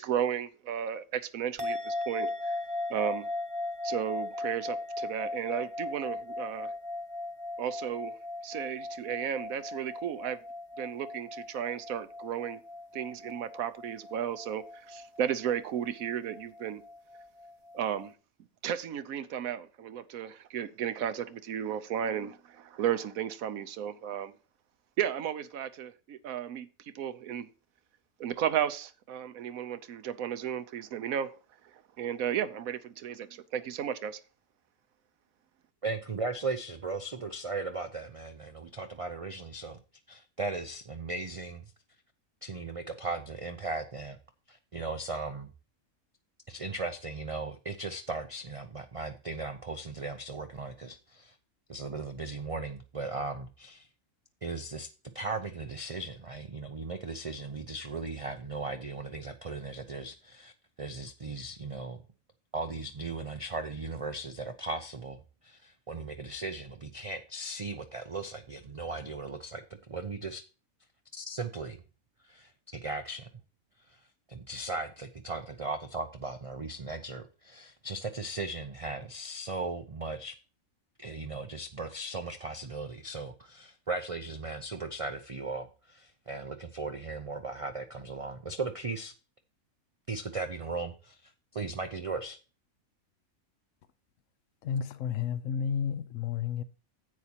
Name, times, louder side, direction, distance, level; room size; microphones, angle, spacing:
voice 1, 0.0-2.6 2.9-3.3 3.8-6.7 7.6-8.1 8.4-10.4 10.8-12.6 12.9-16.8 17.7-18.1 18.6-24.3 25.0-26.7 26.9-27.5 28.2-31.3 32.0-34.2, right 9 dB, 80° right, 1.1 m, -34 dB
sound 1, 1.6-18.1, left 2 dB, 25° right, 1.0 m, -38 dB
voice 2, 35.8-39.8 40.1-41.6 42.4-44.2 44.5-45.5 46.5-51.3 51.7-53.9 54.4-54.9 55.1-60.5 60.8-62.0 62.5-65.2 65.4-69.6 69.9-70.4 71.1-71.8 72.3-73.3 74.3-80.3 81.0-89.1 90.1-91.2 91.5-92.4, right 3 dB, 45° right, 0.4 m, -37 dB
voice 3, 94.6-96.6, left 7 dB, 70° left, 1.1 m, -31 dB
10.5 x 8.4 x 2.9 m
omnidirectional pair, 1.5 m